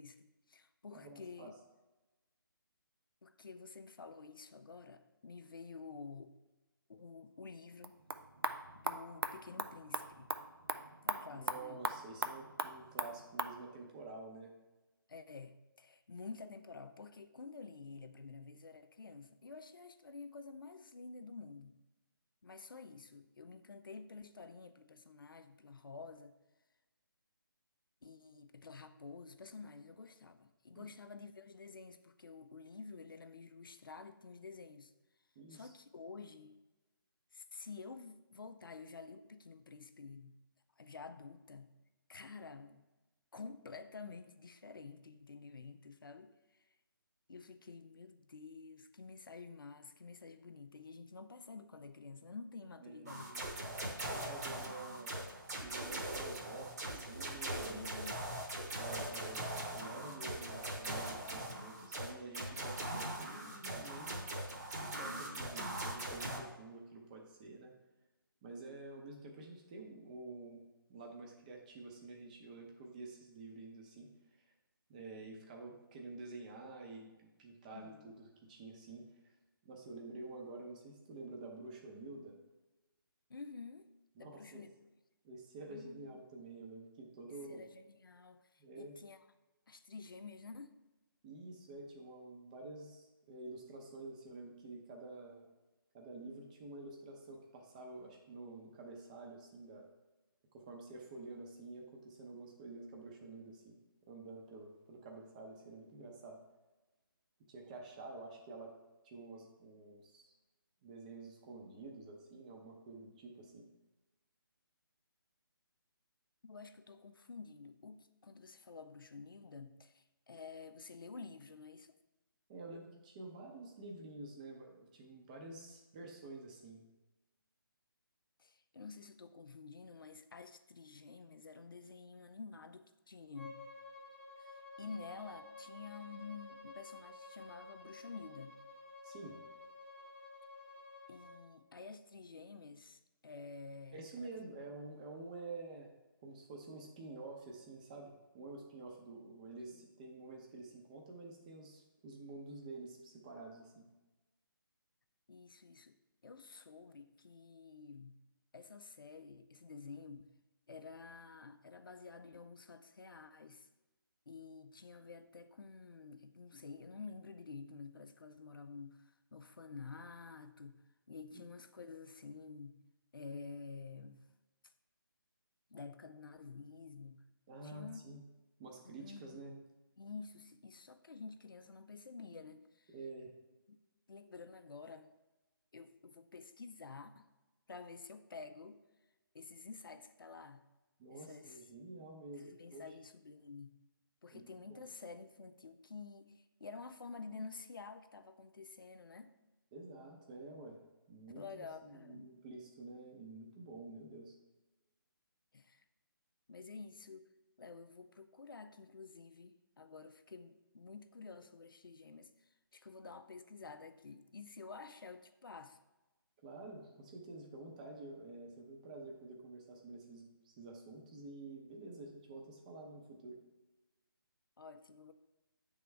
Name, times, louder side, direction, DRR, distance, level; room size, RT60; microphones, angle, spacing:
voice 1, 0.0-1.5 3.2-6.4 6.9-8.0 8.8-10.3 11.0-11.8 15.1-21.8 22.4-26.3 28.0-34.9 35.5-36.6 37.3-40.4 40.8-41.8 42.1-42.9 43.3-46.6 47.3-53.6 57.6-58.2 77.7-78.1 83.3-83.9 84.2-84.7 85.7-86.2 87.3-89.2 89.7-90.7 116.4-122.0 125.5-125.7 128.4-133.6 134.4-138.6 141.1-144.4 149.7-149.8 155.3-156.0 156.2-158.2 158.5-160.3 160.7-163.7 164.3-169.0 169.3-172.8 173.1-174.3 175.7-177.3 177.6-178.0 178.8-179.4 180.0-182.9 183.7-183.8 184.1-185.1 185.7-187.3 187.7-188.8 189.3-190.7 191.1-191.6 192.4-193.8 194.2-199.3 201.4-202.3 205.5-205.8 206.5-207.3 207.6-212.3 212.7-215.8 224.6-225.1, left 4 dB, 65° left, 9 dB, 0.4 m, -50 dB
voice 2, 1.0-1.5 11.3-14.5 30.7-30.9 35.4-35.7 52.8-53.4 54.0-55.2 55.6-57.8 58.7-64.3 64.7-67.7 68.4-70.6 70.9-74.1 74.9-79.3 79.6-82.4 84.2-84.7 85.2-87.6 88.6-89.0 91.2-95.5 95.9-99.9 100.5-103.8 104.1-106.4 107.5-108.7 109.0-110.3 110.8-113.7 122.5-126.9 139.0-139.4 143.9-145.9 146.2-153.9 171.3-171.5 177.5-178.2 178.6-179.6 182.9-183.3 191.0-192.9 194.3-194.9 199.7-200.8 201.1-204.3 216.4-223.4, right 3 dB, 20° right, 1 dB, 0.7 m, -49 dB
sound 1, 7.7-13.6, right 2 dB, 75° right, 0.5 m, -40 dB
sound 2, 53.1-66.4, right 1 dB, 45° right, 1.1 m, -41 dB
Bowed string instrument, 133.3-141.4, left 3 dB, ahead, 1.0 m, -53 dB
8.4 x 3.5 x 3.3 m, 1.1 s
figure-of-eight pair, 145°, 12 cm